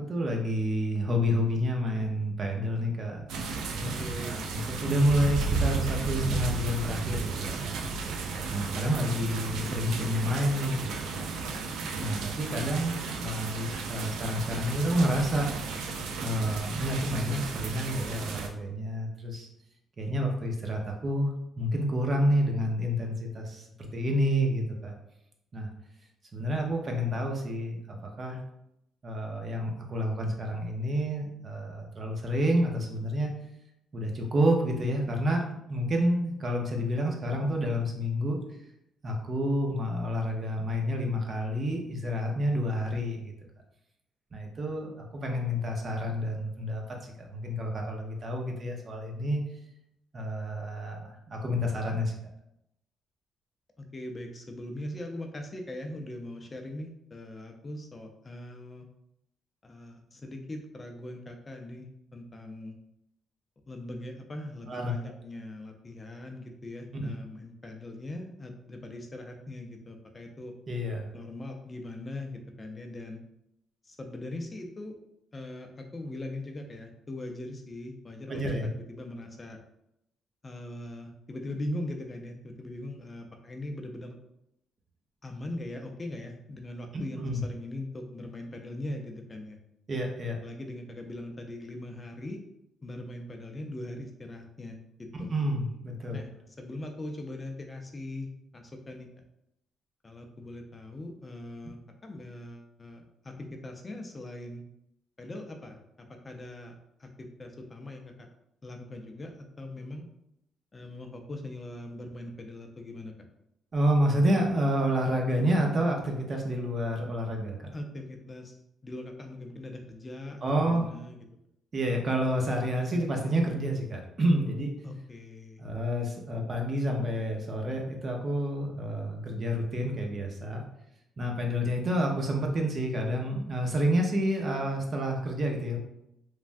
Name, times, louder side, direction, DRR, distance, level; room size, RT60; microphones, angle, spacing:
voice 1, 0.0-3.4 3.7-4.0 4.2-8.0 8.5-11.3 12.0-15.5 16.2-19.5 20.0-21.3 21.6-25.0 25.5-25.7 26.3-28.4 29.0-33.3 33.9-35.4 35.7-38.4 39.0-43.3 44.3-49.4 50.1-52.1 64.7-64.9 66.9-67.1 70.7-71.1 78.3-78.7 86.9-87.4 89.9-90.4 95.2-96.2 113.7-117.7 120.4-120.9 121.7-124.7 125.6-130.6 131.2-135.8, equal, 40° right, 1 dB, 0.6 m, -29 dB
sound 1, 3.3-18.5, right 4 dB, 85° right, 0.3 m, -33 dB
voice 2, 4.0-4.5 53.8-58.9 59.6-62.7 63.7-70.5 71.1-73.2 73.8-75.0 75.3-78.4 78.9-79.6 80.4-84.2 85.2-89.6 90.4-92.4 92.8-95.3 96.1-99.1 100.0-104.6 105.2-108.3 108.6-110.1 110.7-113.3 117.7-121.2 124.8-125.6, left 1 dB, 30° left, 4 dB, 0.4 m, -41 dB
3.2 x 2.2 x 2.5 m, 0.81 s
cardioid pair, 90°, 0 cm